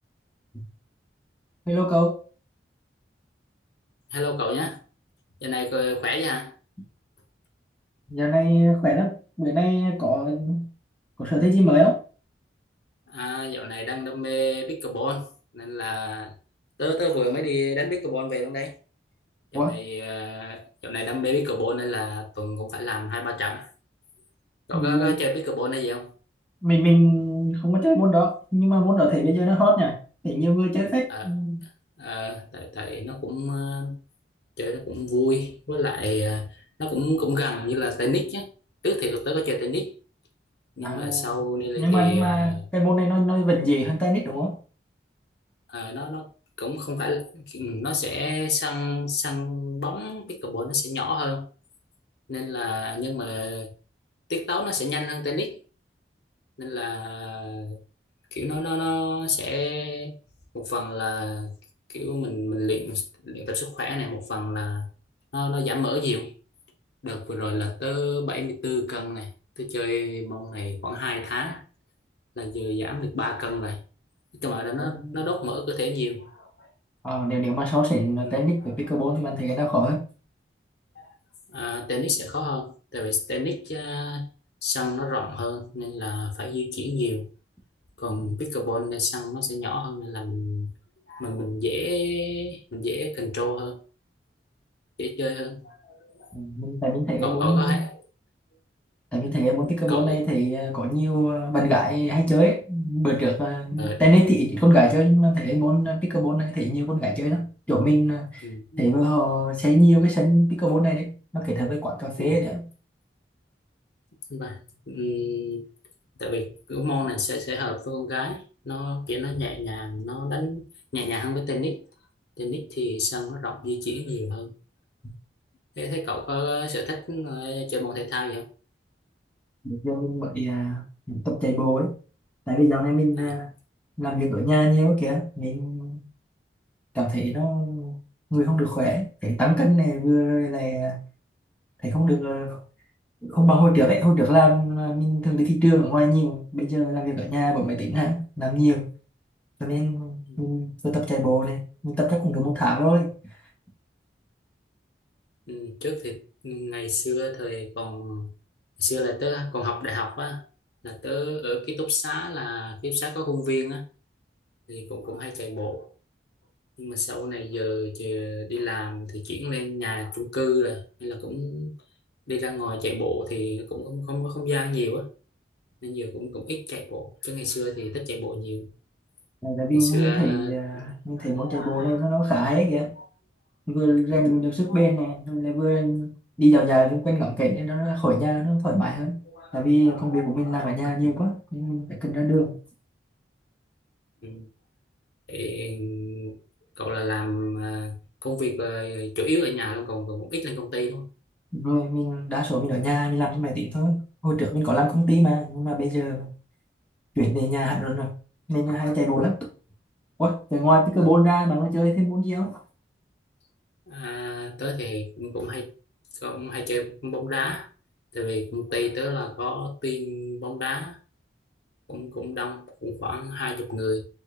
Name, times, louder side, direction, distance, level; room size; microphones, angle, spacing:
voice 1, 1.7-2.2 8.1-10.7 11.2-12.0 19.5-19.8 24.7-25.2 26.6-31.6 40.8-41.4 41.8-44.6 74.8-75.2 77.0-80.0 88.2-88.3 96.3-97.8 99.1-108.4 108.8-112.6 129.6-131.9 132.5-133.5 134.0-136.0 136.9-138.0 138.3-141.0 141.8-142.6 143.2-148.9 149.6-153.1 179.4-182.9 183.7-186.1 186.4-189.2 189.5-192.6 201.5-206.3 207.2-208.1 208.5-209.4 210.2-212.6, equal, 10° left, 0.7 m, -22 dB
voice 2, 4.1-4.8 5.4-6.5 13.1-16.4 16.8-18.8 19.5-23.7 24.7-26.1 31.1-31.3 32.0-34.0 34.6-38.5 38.8-39.9 40.8-42.7 45.7-46.3 46.6-51.5 52.3-53.8 54.3-55.6 56.6-57.8 58.3-60.2 60.5-61.5 61.9-64.9 65.3-66.3 67.0-69.3 69.6-71.6 72.4-73.8 74.4-76.7 78.2-78.4 81.0-81.1 81.5-84.3 84.6-87.3 88.0-90.7 91.1-93.8 95.0-96.3 97.2-97.9 99.6-100.2 103.8-104.0 108.4-108.8 112.2-112.4 114.3-114.6 114.9-115.7 116.2-120.7 120.9-121.9 122.4-124.5 125.8-128.5 133.1-133.3 150.3-150.4 155.5-158.3 158.8-160.4 160.8-163.8 164.7-165.9 166.8-171.7 172.3-175.1 175.8-178.7 179.7-182.0 183.0-183.1 184.1-184.3 184.7-184.9 189.3-190.7 194.2-194.5 195.3-196.4 196.8-198.0 198.2-201.1 210.8-211.0 213.9-215.7 216.2-217.7 218.1-221.0 221.9-224.0, left 2 dB, 65° left, 0.8 m, -29 dB
4.3 x 3.3 x 2.3 m
head